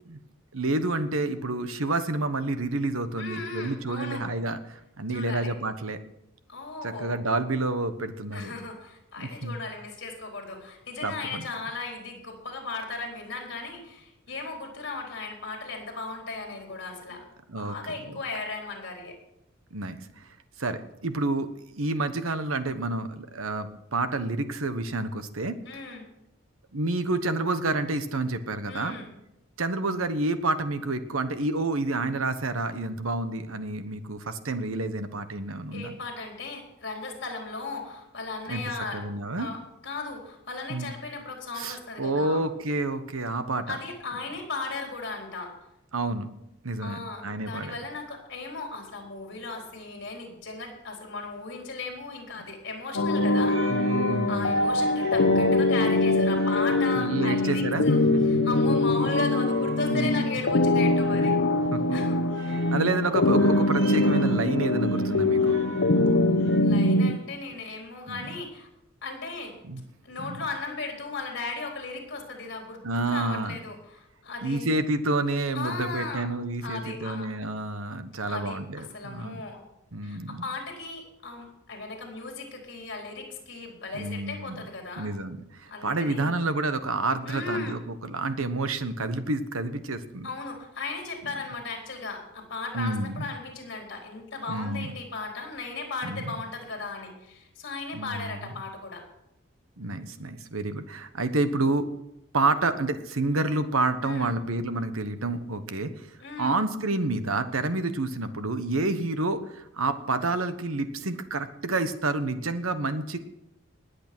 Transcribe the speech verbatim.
లేదు అంటే ఇప్పుడు 'శివ' సినిమా మళ్ళీ రీ రిలీజ్ అవుతుంది. వెళ్లి హ్మ్. చూడండి అవును. హాయిగా. అన్ని చూడాలి. ఇళయరాజా పాటలే. చక్కగా ఓహ్! డాల్బీలో పెడుతున్నారు. అయితే చూడాలి. మిస్ చేసుకోకూడదు. నిజంగా ఆయన తప్పకుండా. చాలా ఇది గొప్పగా పాడతారని విన్నాను కానీ, ఏమో గుర్తు రావట్లే ఆయన పాటలు ఎంత బావుంటాయనేది కూడా అసల. బాగా ఓకే. ఎక్కువ 'ఏఆర్ రెహమాన్' గారియ్యే. నైస్. సరే. ఇప్పుడు ఈ మధ్య కాలంలో అంటే మనం ఆహ్, పాట లిరిక్స్ విషయానికొస్తే, హ్మ్. మీకు 'చంద్రబోస్' గారంటే ఇష్టం అని చెప్పారు గదా! హ్మ్. 'చంద్రబోస్' గారి ఏ పాట మీకు ఎక్కువ అంటే ఈ ఓహ్! ఇది ఆయన రాసారా? ఇది ఎంత బావుంది అని మీకు ఫస్ట్ టైమ్ రియలైజ్ అయిన పాట ఏమైనా ఏ ఉందా? పాటంటే 'రంగస్థలంలో' వాళ్ళ అన్నయ్య 'ఎంత చక్కగున్నావే' ఆహ్, కాదు. వాళ్ళ అన్నయ్య హ్మ్. చనిపోయినప్పుడు ఒక సాంగొస్తది గదా! ఓకే. ఓకే. ఆ పాట. అది ఆయనే పాడారు కూడా అంట. అవును. ఆ! నిజమే. ఆయనే పాడారు. దానివల్ల నాకు ఏమో అసలు ఆ మూవీలో ఆ సీనే నిజంగా అసలు మనం ఊహించలేము. ఇంకా అది ఎమోషనల్ గదా! ఆ హ్మ్. ఎమోషన్‌కి తగ్గట్టుగా క్యారీ చేశారు. ఆ పాట, ఫుల్ ఆ ఏడ్చేసారా? లిరిక్స్ అమ్మో! మామూలుగా కాదు. గుర్తొస్తేనే నాకు ఏడుపొచ్చిద్ది ఏంటో మరి. అందులో ఏదైనా ఒక ఒక ఒక ప్రత్యేకమైన లైన్ ఏదైనా గుర్తుందా మీకు? లైన్ అంటే నేనేమో గాని అంటే నోట్లో అన్నం పెడుతూ వాళ్ళ డ్యాడీ ఒక లిరిక్ వస్తది. నాకు గుర్తుకు ఆ! రావట్లేదు. ఈ అదేంటి చేతితోనే ఆ! ముద్ద పెట్టాను. ఈ అది. ఆ! చేతితోనే ఆ! చాలా అది బావుంటాయి. ఆ! అసలమ్మో! హ్మ్. ఆ పాటకి ఆహ్, వెనక మ్యూజిక్‌కి, ఆ లిరిక్స్‌కి భలే సెట్ హ్మ్. అయిపోతది కదా! నిజం. పాడే అందుకని విధానంలో గూడా అదొక ఆర్ద్రత అంటే హ్మ్. ఒకలాంటి ఎమోషన్ కదిలిపి కదిపిచ్చేస్తుంది. అవును. ఆయనే చెప్పారనమాట యాక్చువల్‌గా. ఆ పాట హ్మ్. రాసినప్పుడు అనిపించిందంట. ఇంత హ్మ్. బావుందేంటి ఈ పాట నేనే పాడితే హ్మ్. బావుంటది కదా! అని. సో, ఆయనే పాడారట ఆ హ్మ్. పాట కూడా. నైస్. నైస్. Very good. అయితే ఇప్పుడు పాట అంటే సింగర్‌లు పాడటం, హ్మ్. వాళ్ళ పేర్లు మనకు తెలియటం ఓకే. హ్మ్. ఆన్ స్క్రీన్ మీద తెర మీద చూసినప్పుడు ఏ హీరో ఆ పదాలకి లిప్ సింక్ కరెక్ట్‌గా ఇస్తారు. నిజంగా మంచి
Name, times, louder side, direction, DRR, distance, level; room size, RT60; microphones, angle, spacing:
voice 1, 0.5-6.0 6.8-8.6 9.2-9.6 11.0-11.5 16.5-16.6 17.5-18.2 19.7-25.6 26.7-29.0 29.6-35.9 38.5-38.6 38.9-39.5 40.7-40.9 41.5-43.8 45.9-46.3 46.6-47.8 53.7-54.6 56.9-57.9 59.9-60.4 61.2-61.3 61.7-65.6 68.1-68.4 69.6-69.8 70.2-70.4 72.8-73.6 74.4-79.4 79.9-80.4 83.9-84.6 85.0-90.3 91.2-91.3 92.7-93.3 94.5-94.9 96.0-96.4 97.9-98.4 99.8-101.9 102.3-106.1 106.4-113.2, right 2 dB, 85° right, 10 dB, 1.2 m, -29 dB
voice 2, 3.2-4.2 5.1-5.5 6.5-7.2 8.3-17.2 17.5-19.2 25.6-26.0 28.7-29.1 35.7-39.0 39.4-39.6 39.8-42.4 43.7-45.5 46.8-53.8 54.3-58.0 58.3-61.4 61.9-62.2 66.6-68.7 69.0-69.5 70.0-74.8 75.5-76.3 76.6-77.3 78.3-79.6 80.0-85.1 85.7-86.3 87.2-87.8 90.2-99.0 104.0-104.3 106.2-106.5, left 3 dB, 50° left, 1 dB, 4.1 m, -36 dB
sound 1, 53.0-67.2, left 2 dB, 80° left, 0.9 m, -23 dB
sound 2, 53.2-66.6, right 2 dB, 55° right, 2.5 m, -43 dB
20.0 x 8.2 x 6.2 m, 0.87 s
head